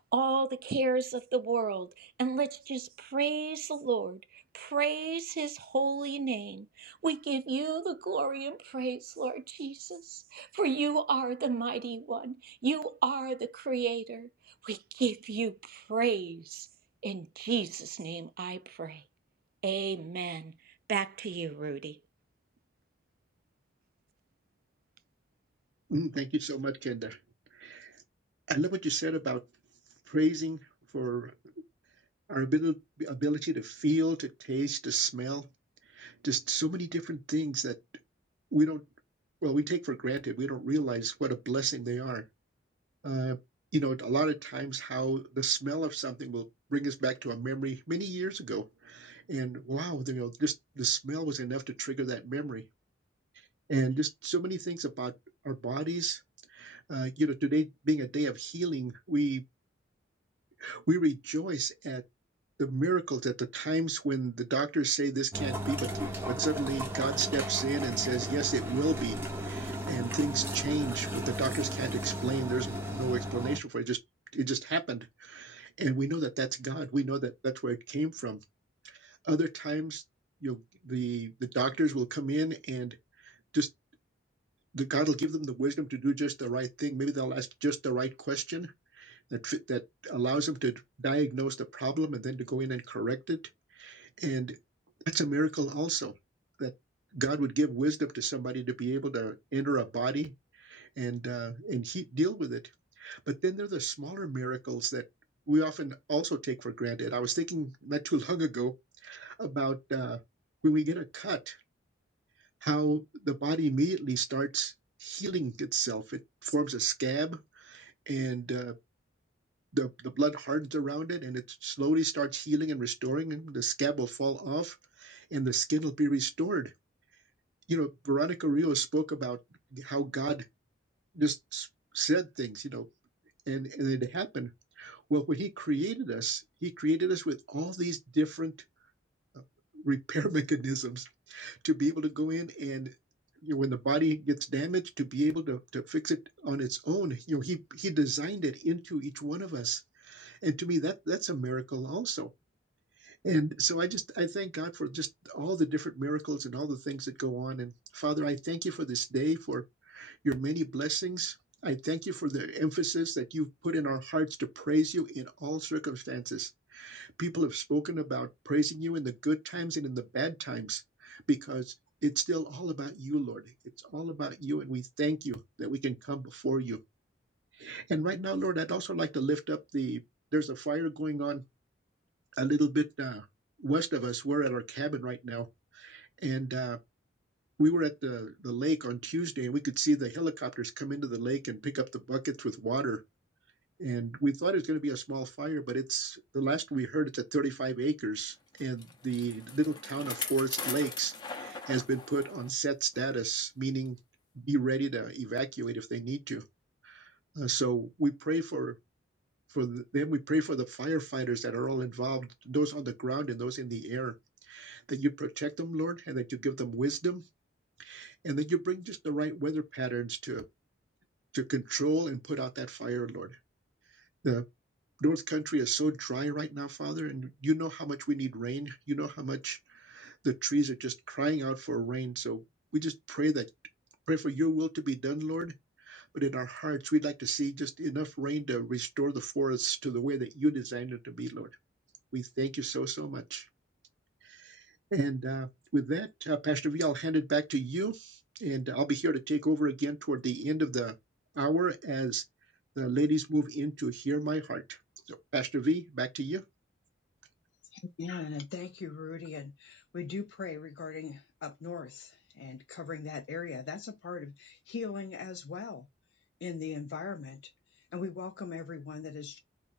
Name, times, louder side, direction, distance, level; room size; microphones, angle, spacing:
voice 1, 0.0-14.3 14.6-16.7 17.0-19.0 19.6-20.5 20.9-22.0 26.0-26.2, right 5 dB, 50° right, 0.4 m, -32 dB
voice 2, 25.9-27.2 27.6-27.9 28.5-29.4 30.1-30.6 30.9-31.3 32.3-35.4 36.0-37.7 38.5-38.8 39.4-42.2 43.0-43.4 43.7-46.4 46.7-52.6 53.7-55.1 55.4-56.2 56.5-59.4 60.6-62.0 62.6-69.2 69.5-74.0 74.3-78.4 79.2-80.0 80.4-83.0 83.3-83.7 84.7-88.7 89.0-93.4 93.8-94.6 95.1-96.1 96.6-96.7 97.1-100.3 100.6-102.6 103.0-105.0 105.5-108.7 109.0-110.2 110.6-111.6 112.6-114.7 115.0-118.8 119.7-124.8 125.0-126.7 127.7-129.4 129.7-130.4 131.1-131.7 131.9-132.9 133.5-134.5 134.8-138.5 139.3-139.4 139.7-142.9 143.4-149.8 150.1-152.3 153.1-159.6 159.9-161.3 161.6-171.7 172.0-173.5 173.8-176.8 177.6-180.0 180.3-181.4 182.4-183.2 183.6-185.5 185.7-186.8 187.6-193.0 193.8-204.0 204.3-206.4 206.8-207.0 207.3-208.7 209.5-214.1 214.5-217.2 217.8-220.4 221.3-223.4 224.2-224.4 225.0-232.4 232.7-233.5 234.1-235.5 235.9-241.5 242.1-243.4 244.3-244.6 244.9-250.9 251.3-252.2 252.8-254.6 255.1-256.4, right 2 dB, 80° right, 0.8 m, -31 dB
sound 1, 65.3-73.6, equal, 15° right, 0.6 m, -36 dB
Bicycle, 198.6-202.5 202.9-203.0 203.8-203.9, left 5 dB, 25° left, 0.6 m, -40 dB
voice 3, 257.6-265.9 266.1-269.4, left 5 dB, 75° left, 0.4 m, -40 dB
3.5 x 2.4 x 4.2 m
head